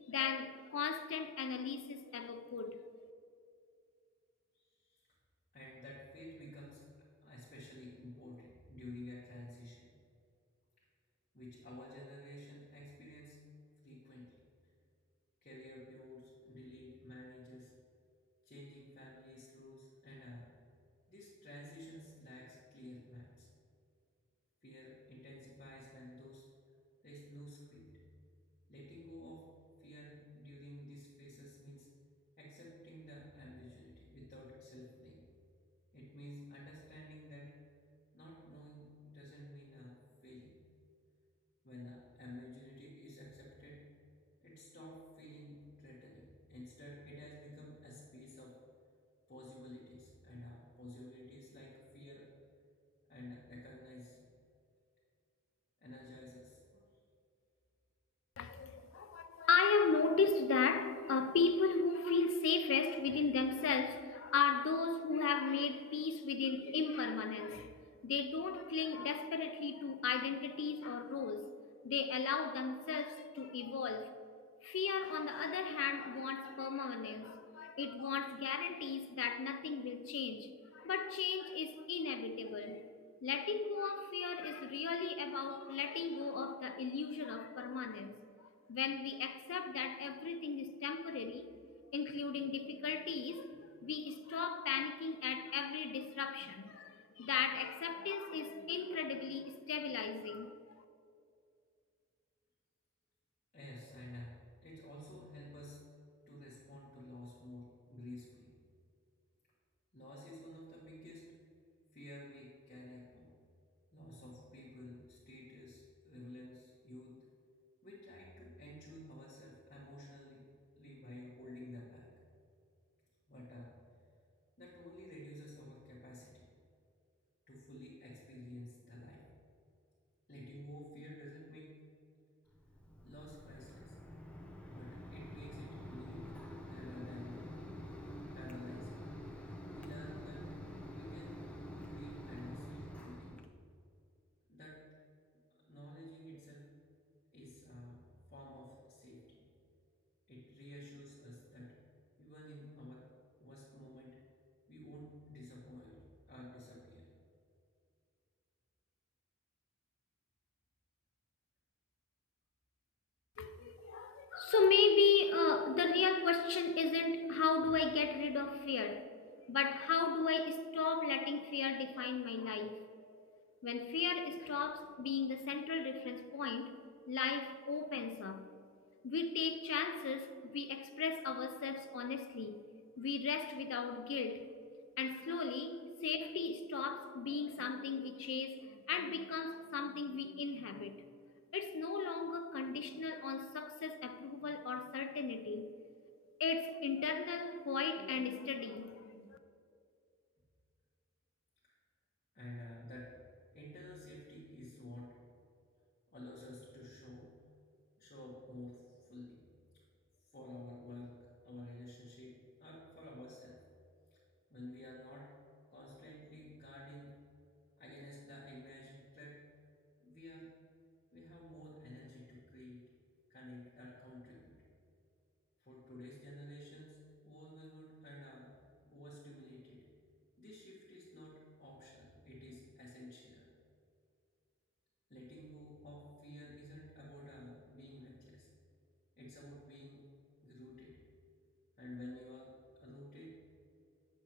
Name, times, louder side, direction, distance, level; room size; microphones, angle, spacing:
voice 1, 0.1-2.8 58.4-58.8 59.1-67.7 68.0-71.4 71.8-74.1 74.6-82.9 83.2-88.2 88.7-91.5 91.9-100.5 163.4-169.1 169.5-172.8 173.6-176.7 177.1-178.4 179.0-182.6 183.0-184.4 185.0-191.0 191.5-195.7 196.4-199.3, left 5 dB, 70° left, 0.4 m, -35 dB
voice 2, 4.5-5.1 5.5-6.8 7.2-10.0 10.8-10.9 11.3-13.4 13.8-14.4 15.4-17.7 18.4-20.5 21.1-23.5 24.6-26.5 27.0-27.9 28.7-29.5 29.8-31.9 32.4-35.2 35.9-37.5 38.1-40.5 41.6-43.8 44.4-48.6 49.3-52.3 53.1-54.3 55.8-56.9 103.5-105.8 106.3-108.5 109.9-111.3 111.9-113.3 113.9-117.2 117.8-120.5 120.8-122.1 123.3-123.8 124.6-126.5 127.5-129.2 130.3-131.8 133.0-134.0 134.7-137.6 138.3-139.1 139.7-140.5 140.9-141.4 141.8-143.5 144.5-144.8 145.7-146.6 147.3-149.5 150.3-151.7 152.2-153.1 153.4-154.2 154.7-157.1 164.1-164.2 172.9-173.1 201.6-201.7 202.3-203.1 203.5-205.2 206.1-207.3 208.0-209.5 210.3-211.2 211.4-213.6 214.1-214.2 214.5-215.3 215.7-217.2 217.8-219.4 220.0-220.5 221.1-222.8 223.3-224.6 225.6-228.6 228.9-229.9 230.4-233.5 235.1-238.5 239.2-240.1 240.4-241.0 241.8-243.4, left 1 dB, 40° left, 1.1 m, -52 dB
Mechanisms, 132.5-143.5, equal, 5° left, 0.5 m, -48 dB
8.7 x 6.3 x 2.9 m
head